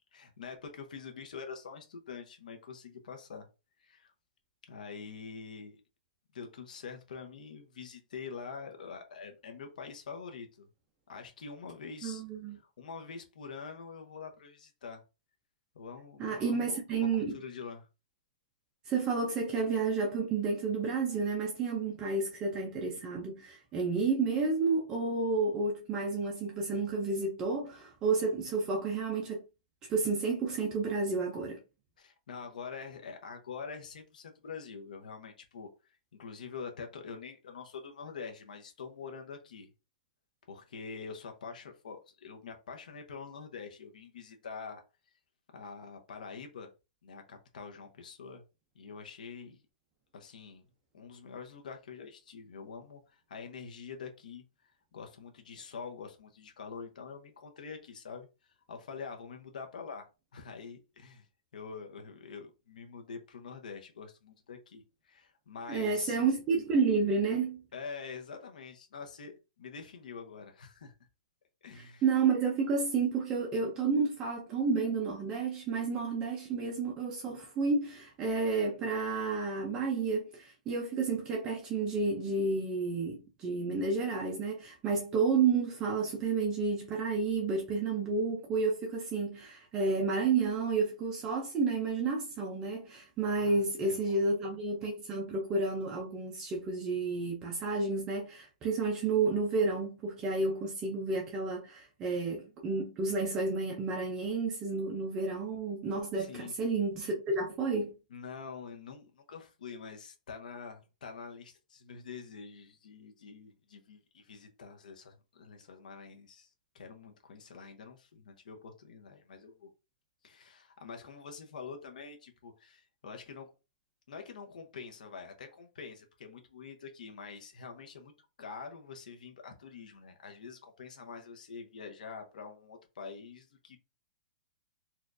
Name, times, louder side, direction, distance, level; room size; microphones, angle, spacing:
voice 1, 0.1-3.5 3.8-4.1 4.7-5.8 6.3-10.7 11.1-12.2 12.5-15.0 15.7-17.1 17.3-17.9 32.0-35.7 36.1-39.7 40.5-44.8 45.5-46.7 47.0-48.4 48.7-49.6 50.1-50.6 50.9-61.3 61.5-66.2 67.7-70.9 71.6-72.0 93.3-94.2 106.2-106.5 108.1-116.5 116.7-119.7 120.2-123.5 124.1-128.1 128.4-133.8, left 5 dB, 65° left, 0.8 m, -45 dB
voice 2, 12.0-12.6 16.2-17.4 18.9-29.4 29.9-31.6 65.7-67.6 71.8-107.9, right 4 dB, 15° right, 0.4 m, -31 dB
4.2 x 2.4 x 2.5 m
hypercardioid pair, 175°, 5 cm